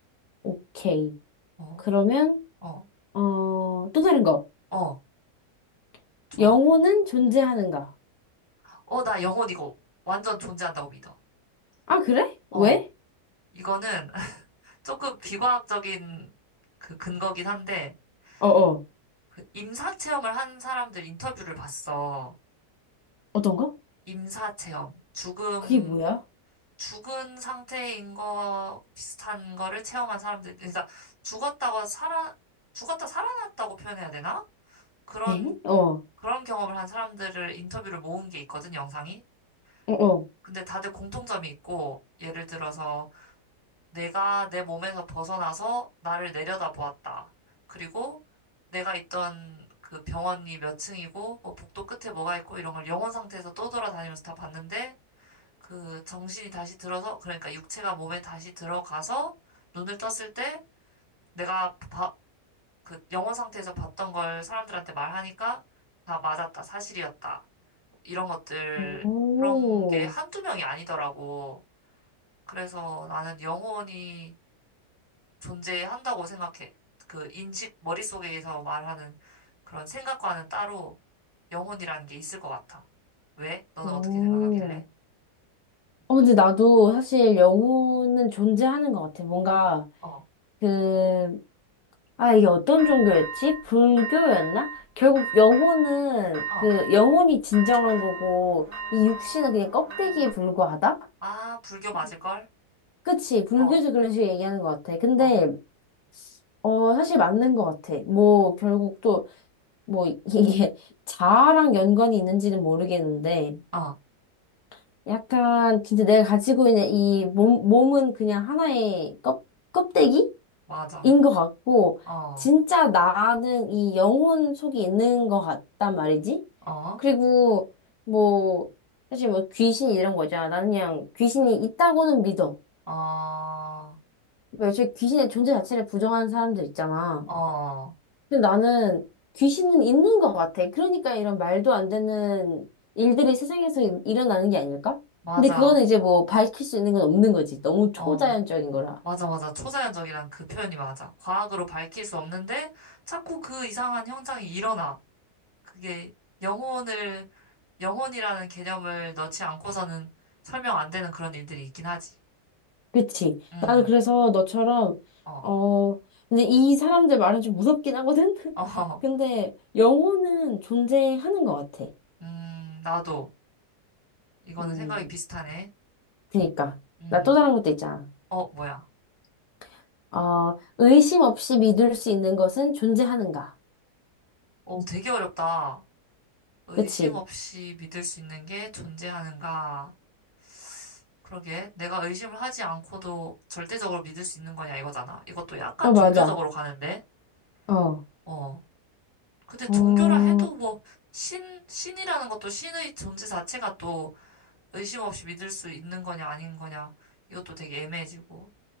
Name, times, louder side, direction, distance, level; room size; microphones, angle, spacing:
voice 1, 0.4-1.1 1.8-2.4 3.1-4.4 6.4-7.9 11.9-12.8 18.4-18.8 23.3-23.7 25.7-26.2 35.3-36.0 39.9-40.2 68.8-70.1 83.8-84.8 86.1-89.8 90.6-91.4 92.2-94.7 95.0-98.6 98.9-101.0 103.1-105.6 106.6-109.2 109.9-110.7 111.1-113.6 115.1-119.4 119.7-120.3 121.0-121.9 122.4-126.4 127.0-127.6 128.1-128.7 129.1-132.5 134.6-137.3 138.3-139.0 139.4-142.6 143.0-145.0 145.4-148.9 162.9-163.3 163.7-165.0 165.4-166.0 166.3-168.6 169.0-171.9 174.6-175.0 176.3-176.7 177.1-178.1 180.1-183.5 186.8-187.1 195.8-196.3 197.7-198.0 199.7-200.5, left 5 dB, 70° left, 1.3 m, -21 dB
voice 2, 8.6-9.7 10.1-11.1 12.5-12.8 13.5-16.3 16.8-17.9 18.2-18.4 19.3-22.3 24.1-26.0 26.8-32.3 32.7-34.4 34.7-34.8 35.1-35.5 36.2-39.2 40.4-43.3 43.9-47.3 47.7-48.2 48.7-54.9 55.2-59.3 59.7-60.6 61.3-62.1 62.8-65.6 66.1-67.4 68.0-69.0 69.4-71.6 72.5-74.3 75.4-76.6 77.1-80.9 81.5-82.8 83.4-84.8 90.0-90.2 96.5-96.7 101.2-102.4 103.6-103.8 105.2-105.3 113.7-113.9 120.7-121.1 122.1-122.5 126.7-127.0 132.9-134.0 137.3-137.9 145.2-145.8 148.0-148.4 149.0-155.0 155.7-156.1 156.4-157.4 157.8-160.1 160.4-162.1 163.5-163.8 165.3-165.4 168.6-169.0 172.2-173.3 174.5-175.7 177.0-177.3 178.3-178.8 184.7-185.8 186.7-189.9 190.4-191.0 191.3-197.0 198.3-198.6 199.5-206.9 207.3-208.5, equal, 15° right, 0.9 m, -33 dB
sound 1, 92.8-93.6 94.0-94.8 95.1-96.0 96.3-100.3, right 7 dB, 60° right, 1.1 m, -34 dB
4.3 x 2.1 x 2.4 m
omnidirectional pair, 1.8 m